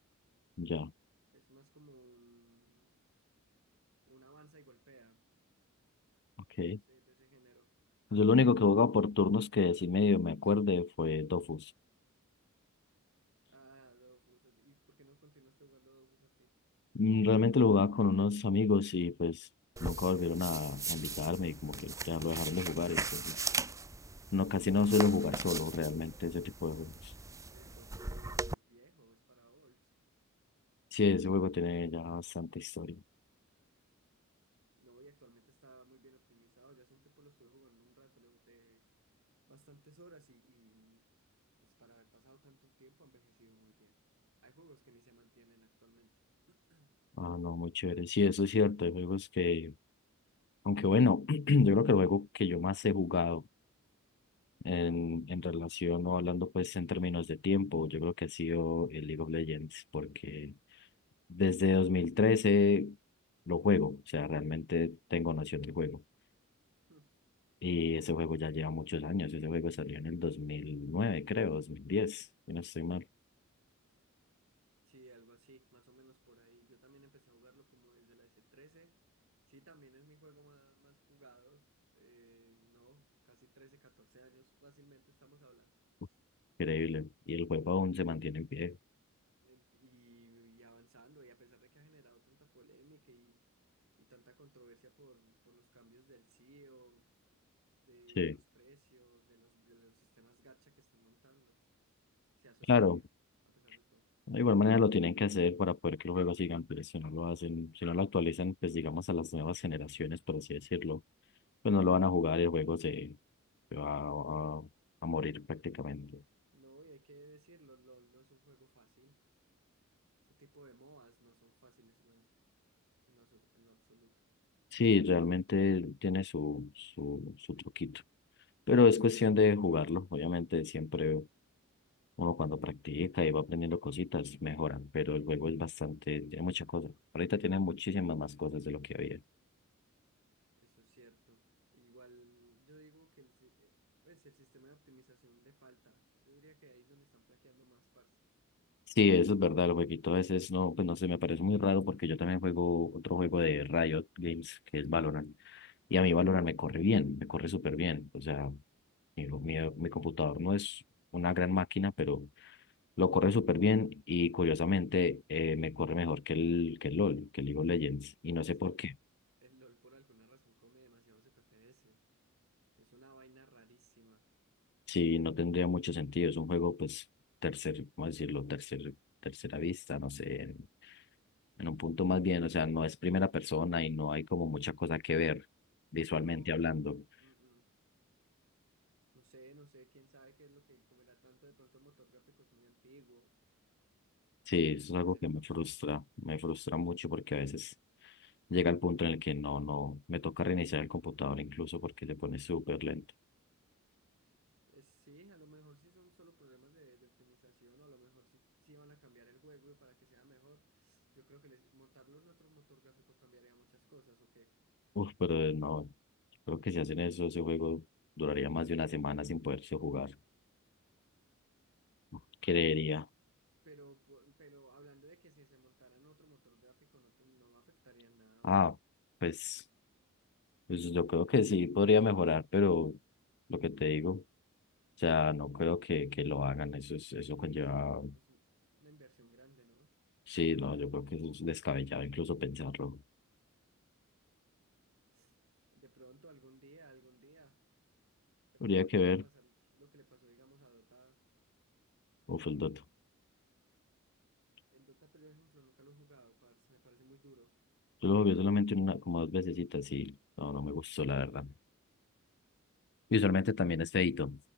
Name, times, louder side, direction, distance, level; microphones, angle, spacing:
voice 1, 0.6-0.9 6.6-6.8 8.1-11.7 16.9-19.5 19.8-23.4 24.3-27.1 30.9-33.0 47.2-49.7 50.6-53.4 54.6-60.5 61.3-63.0 63.5-66.0 67.6-73.0 86.6-88.8 98.2-98.3 102.7-103.0 104.3-111.0 111.6-113.2 113.7-114.7 115.0-116.2 124.7-128.0 128.7-131.3 132.2-139.2 149.0-158.6 159.2-160.8 161.1-162.3 163.0-168.9 174.9-177.0 177.4-178.9 179.3-180.6 181.6-185.4 185.9-187.0 194.5-197.7 198.5-203.0 215.0-215.9 216.5-217.8 218.2-220.1 222.1-223.1 228.4-228.8 229.2-229.6 230.7-233.0 233.5-234.2 235.0-238.1 240.3-243.0 248.6-249.2 252.3-252.8 258.0-261.5 263.1-264.4, left 5 dB, 50° left, 0.5 m, -31 dB
voice 2, 1.3-3.0 4.1-5.2 6.7-7.7 13.5-16.5 27.5-29.9 34.7-38.9 39.5-41.1 41.6-43.9 44.4-46.2 46.5-46.9 66.9-67.2 74.9-79.0 79.5-81.7 81.9-85.7 89.4-93.4 94.0-97.1 97.8-101.6 102.4-103.0 103.4-104.1 116.5-119.2 120.2-122.3 123.1-124.2 140.6-141.5 141.7-143.8 144.0-148.1 168.4-168.8 169.4-172.0 172.8-174.2 186.0-186.6 187.2-187.7 189.1-193.3 194.9-195.8 204.7-214.6 223.6-228.7 237.4-238.4 238.7-239.9 245.1-245.4 245.7-247.6 248.5-251.2 252.4-252.9 254.7-257.6, right 2 dB, 70° right, 4.4 m, -61 dB
sound 1, 19.8-28.5, right 3 dB, 15° right, 1.1 m, -39 dB
head